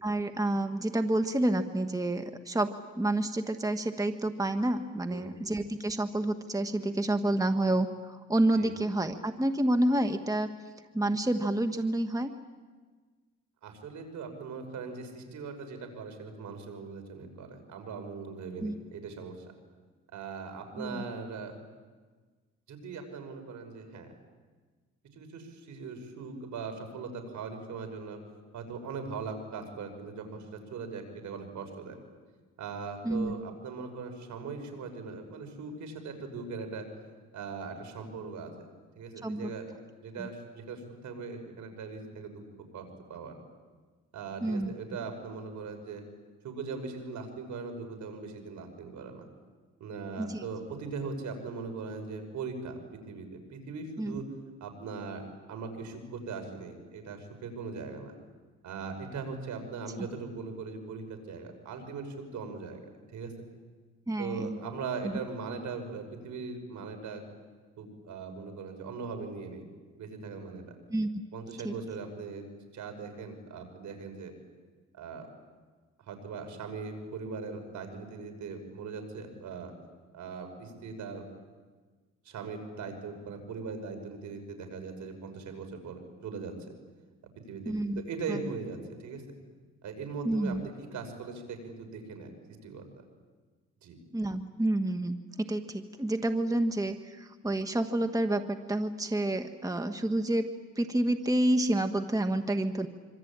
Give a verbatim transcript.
আর আ যেটা বলছিলেন আপনি যে সব মানুষ যেটা চায় সেটাই তো পায় না। মানে যেদিকে সফল হতে চায় সেদিকে সফল না হয়েও জি। অন্যদিকে হয়। আপনার কি মনে হয় এটা মানুষের ভালোর জন্যই হয়? আসলে তো আপনি মনে করেন যে সৃষ্টিকর্তা যেটা করে সেটা তো মানুষের মঙ্গলের জন্যই করে। আমরা অমঙ্গল ভেবে হুম। নেই। এইটাই সমস্যা। আ ও আপনার আ যদি আপনার মনে করেন যে হ্যাঁ, কিছু, কিছু সি সুখ বা সফলতা ক্ষণিক সময়ের জন্য হয়তো অনেক ভালো লাগ কাজ করে। কিন্তু যখন সেটা চলে যায় সেটা অনেক কষ্ট দেয়। আ তো হুম, হুম। আপনার মনে করেন সাময়িক সময়ের জন্য মানে সুখের সাথে একটা দুঃখের একটা আ একটা সম্পর্ক আছে। ঠিক আছে? যে সম্পর্ক জায়গায় থাকে। যেটা হুম, যেখানে সুখ থাকবে এখানে একটা রিস্ক থাকে দুঃখ কষ্ট পাওয়ার। আ ঠিক হুম, আছে? এটা আপনার মনে করেন যে সুখও যেমন বেশিদিন লাস্টিং করে না, দুঃখও তেমন বেশিদিন লাস্টিং করে না। না জি, তো জি। প্রতিটা হচ্ছে আপনার মনে করেন যে পরীক্ষা পৃথিবীতে। পৃথিবী হুম, শুধু আপনার আমাকে সুখ করতে আসেনি। এটা সুখের কোনো জায়গা না। আ এটা হচ্ছে আপনার আমি আচ্ছা। যতটুকু মনে করি যে পরীক্ষার জায়গা। আল্টিমেট সুখ তো অন্য জায়গায়। ঠিক আছে? তো হ্যাঁ। আমরা হুম, এটার মানেটা আ পৃথিবীর মানেটা খুব আ মনে করেন যে অন্যভাবে নিয়ে নেই। বেঁচে থাকার মানেটা। হুম, হুম। পঞ্চাশ ষাট ঠিক। বছরে আপনি যা দেখেন, আপনি দেখেন যে আ হয়তোবা স্বামী পরিবারের দায়িত্ব নিতে, নিতে মরে যাচ্ছে। আ আ স্ত্রী তার স্বামীর দায়িত্ব মানে পরিবারের দায়িত্ব নিতে, নিতে দেখা যাচ্ছে যে পঞ্চাশ ষাট বছর পর চলে যাচ্ছে আ পৃথিবী থেকে। হুম, তো এটাই রাইট। হয়ে যাচ্ছে। ঠিক আছে? আ এর মাধ্যমে হুম। আপনি কি কাজ করলেন সেটা কিন্তু দেখে নেয় সৃষ্টিকর্তা। জি। না। হুম, হুম, হুম। এটাই ঠিক। যেটা বললেন যে ওই সফলতার ব্যাপারটা হচ্ছে আ শুধু যে পৃথিবীতেই সীমাবদ্ধ এমনটা কিন্তু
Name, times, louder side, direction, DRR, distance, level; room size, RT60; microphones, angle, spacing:
voice 1, 0.0-10.5 10.9-12.3 18.6-18.7 20.8-21.0 33.0-33.3 39.2-39.5 40.2-40.3 44.4-44.7 50.2-50.4 54.0-54.1 64.1-64.6 70.9-71.2 71.6-71.7 87.6-88.0 88.3-88.4 90.2-90.7 94.1-100.5 100.8-102.9, right 1 dB, 10° right, 7 dB, 1.5 m, -29 dB
voice 2, 13.6-19.4 20.1-21.6 22.7-24.1 25.1-28.2 28.5-32.0 32.6-36.9 37.3-38.7 39.0-39.7 40.0-42.4 42.7-43.3 44.1-46.0 46.4-49.3 49.8-52.8 53.1-54.2 54.6-55.2 55.5-58.1 58.6-62.8 63.1-63.5 64.2-67.2 67.8-69.6 70.0-70.8 71.3-74.3 74.9-75.3 76.1-79.7 80.1-81.2 82.2-86.5 87.5-89.2 89.8-92.3 92.6-92.8 93.8-94.0, right 4 dB, 75° right, 6 dB, 6.1 m, -40 dB
26.0 x 25.5 x 8.9 m, 1.4 s
cardioid pair, 90°, 30 cm